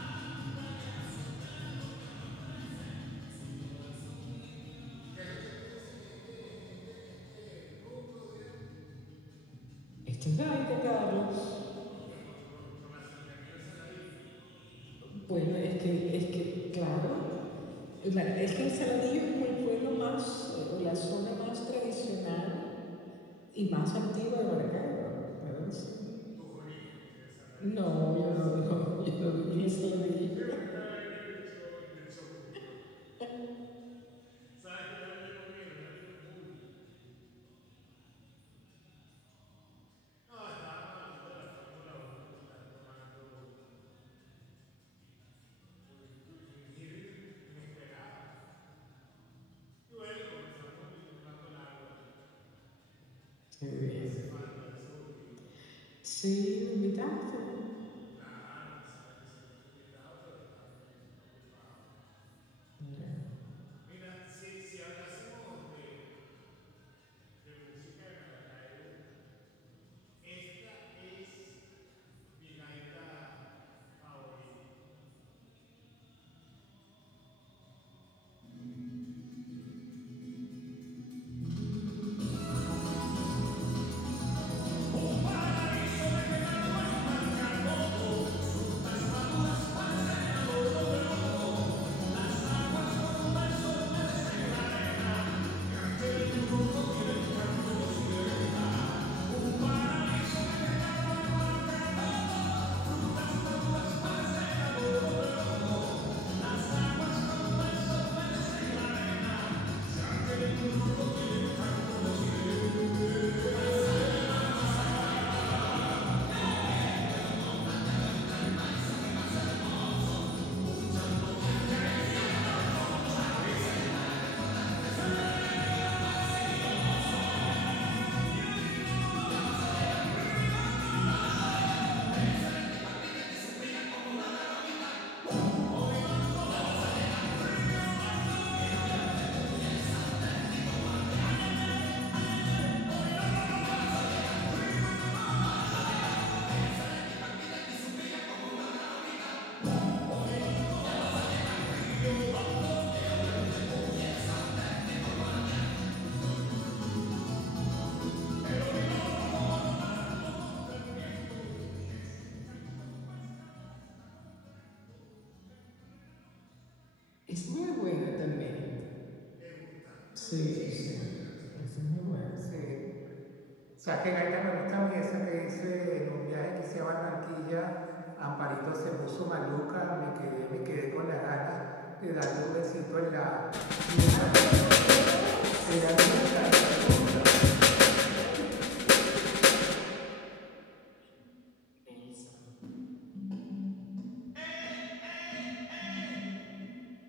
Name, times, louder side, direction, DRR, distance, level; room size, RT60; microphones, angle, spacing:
voice 1, 0.0-8.7 9.1-9.2 9.5-9.6 9.9-10.0 11.9-15.1 17.7-18.1 26.4-27.6 30.3-32.7 34.6-36.6 40.3-43.5 45.9-48.2 49.9-51.9 54.3-55.3 58.2-59.2 59.8-60.6 61.5-61.8 63.9-66.0 67.4-68.9 70.2-71.3 72.4-73.4 74.0-74.5 78.4-165.1 165.3-165.6 169.4-171.6 191.2-191.3 191.9-192.0 192.6-192.8 193.1-196.7, equal, 5° right, -13 dB, 2.0 m, -34 dB
voice 2, 10.0-11.6 15.0-17.2 18.0-22.7 23.5-26.1 27.6-30.6 32.5-32.6 33.2-33.3 53.6-54.3 55.5-57.5 62.8-63.3 167.3-168.8 170.2-171.1 171.5-172.5 183.8-185.7 188.1-189.6 191.9-192.2, left 1 dB, 35° left, 0 dB, 1.2 m, -33 dB
voice 3, 172.5-172.9 173.8-177.7 178.2-181.6 182.0-183.4 183.9-184.4 185.7-187.4, right 1 dB, 55° right, 0 dB, 1.4 m, -32 dB
sound 1, 183.5-189.7, left 5 dB, 60° left, 0.5 m, -24 dB
10.0 x 8.4 x 4.7 m, 2.9 s
head